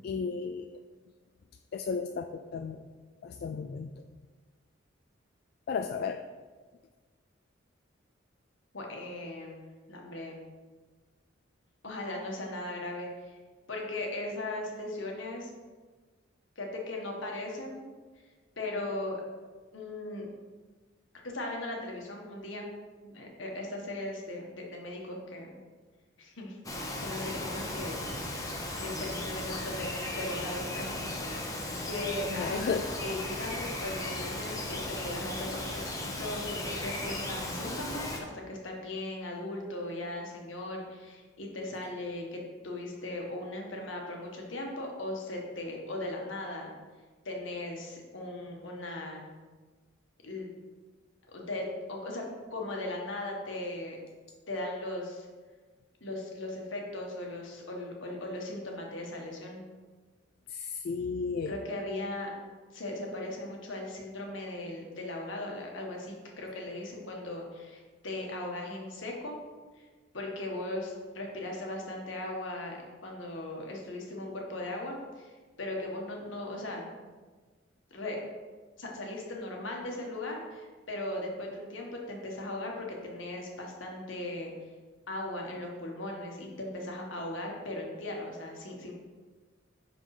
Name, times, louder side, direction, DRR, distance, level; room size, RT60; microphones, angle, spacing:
voice 1, 0.0-0.8 1.7-2.8 3.2-4.0 5.7-6.2 27.6-27.7 32.3-32.9 60.5-61.5, left 5 dB, 50° left, 6 dB, 0.3 m, -34 dB
voice 2, 8.7-9.6 9.9-10.4 11.8-13.4 13.7-15.5 16.5-17.8 18.6-19.2 19.7-20.3 21.3-22.7 23.0-25.5 26.2-28.0 28.8-31.5 31.8-46.7 47.2-49.3 50.2-50.5 51.3-52.2 52.5-54.0 54.5-55.3 56.0-59.6 61.4-62.3 62.7-69.4 69.8-69.9 70.1-76.9 77.9-78.2 78.8-84.5 85.1-88.9, left 1 dB, 70° left, 0 dB, 1.4 m, -38 dB
Bird vocalization bird call bird song, 26.6-38.2, left 1 dB, 20° left, 0.9 m, -36 dB
5.6 x 5.3 x 4.9 m, 1.4 s
head